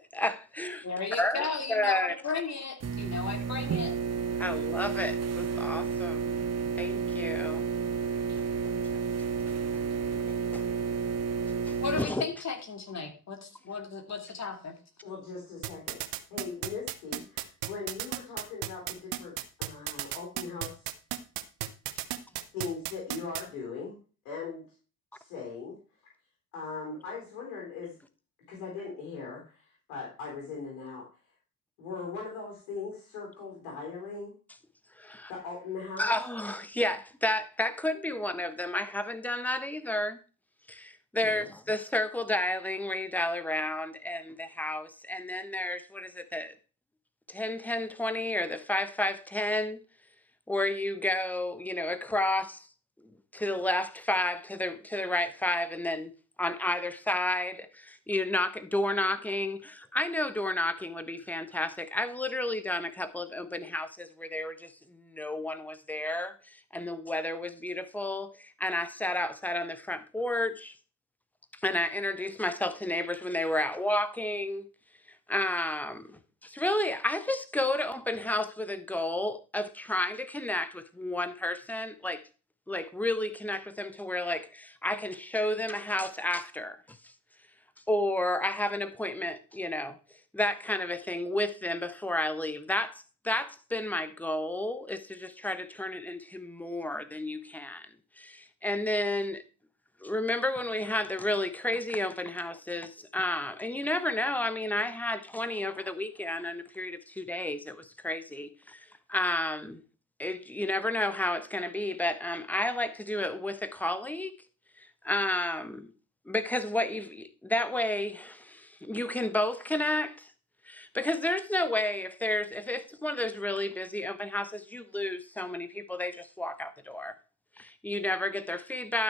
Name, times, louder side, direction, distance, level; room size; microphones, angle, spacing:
voice 1, 0.1-0.9 1.2-2.2 4.4-6.4 6.8-7.7 10.5-10.6 11.6-12.3 35.0-35.3 36.0-40.2 40.7-46.5 47.3-49.8 50.5-52.7 53.3-56.1 56.4-70.7 71.6-74.7 75.3-82.2 82.7-87.1 87.9-90.0 90.3-92.9 93.2-97.9 98.2-99.4 100.0-108.8 109.1-109.8 110.2-114.3 114.8-115.9 116.3-120.3 120.6-127.1 127.6-129.0, left 1 dB, 5° left, 1.2 m, -31 dB
voice 2, 0.8-3.9 11.8-14.8, left 5 dB, 40° left, 2.8 m, -34 dB
sound 1, 2.8-12.0, right 6 dB, 35° right, 1.2 m, -31 dB
voice 3, 15.0-16.0 16.3-20.9 22.5-24.0 24.2-24.7 25.1-25.8 26.5-28.0 28.5-31.1 31.8-34.3 35.3-36.2 41.2-41.5, left 4 dB, 75° left, 3.9 m, -40 dB
sound 2, 15.6-23.4, right 16 dB, 75° right, 1.0 m, -33 dB
12.0 x 6.3 x 4.5 m
hypercardioid pair, 50°, 42 cm